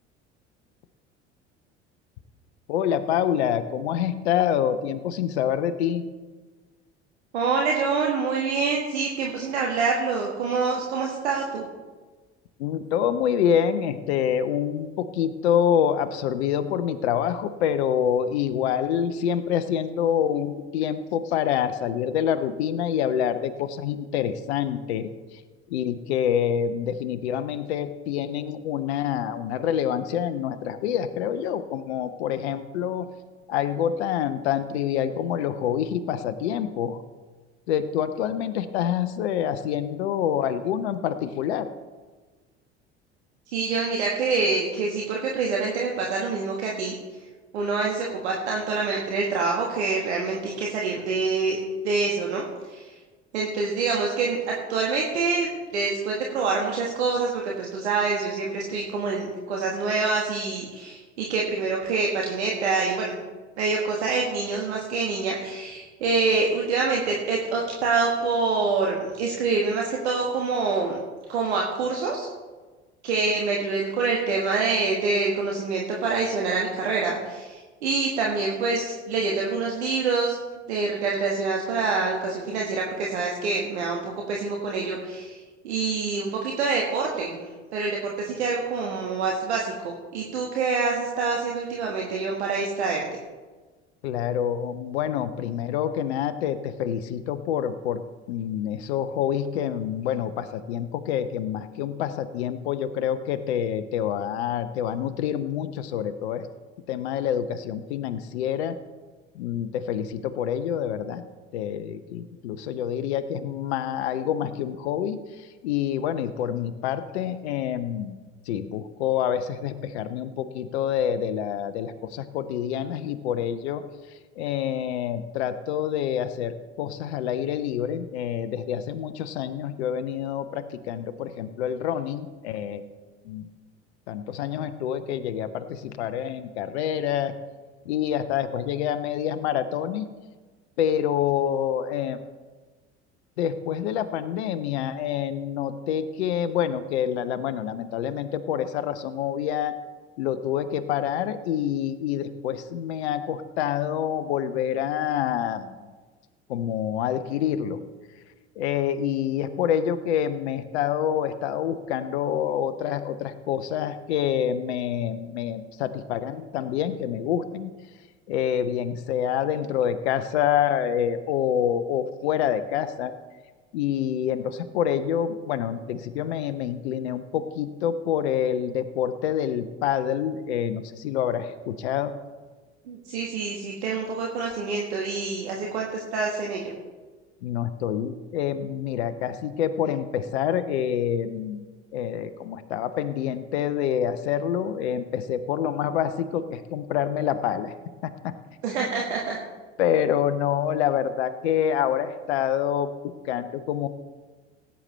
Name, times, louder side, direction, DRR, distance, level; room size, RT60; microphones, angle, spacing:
voice 1, 2.7-6.0 12.6-25.4 25.7-33.1 33.5-37.0 37.7-41.7 94.0-106.5 106.9-108.8 109.3-111.2 111.5-118.2 118.5-132.8 133.2-133.5 134.1-137.4 137.8-140.1 140.8-142.2 143.4-149.7 150.2-155.9 156.5-157.8 158.6-167.7 168.3-173.1 173.7-182.1 187.4-191.7 191.9-197.8 198.0-198.3 199.8-202.9 203.2-203.9, left 9 dB, 65° left, 11 dB, 0.8 m, -27 dB
voice 2, 7.3-11.7 43.5-46.9 47.5-51.6 51.8-52.9 53.3-63.1 63.6-71.0 71.3-72.3 73.0-80.3 80.7-85.4 85.6-87.4 87.7-93.0 182.9-186.7 198.6-199.4, right 4 dB, 70° right, -1 dB, 1.7 m, -26 dB
19.0 x 9.1 x 3.3 m, 1.3 s
figure-of-eight pair, 65°, 35 cm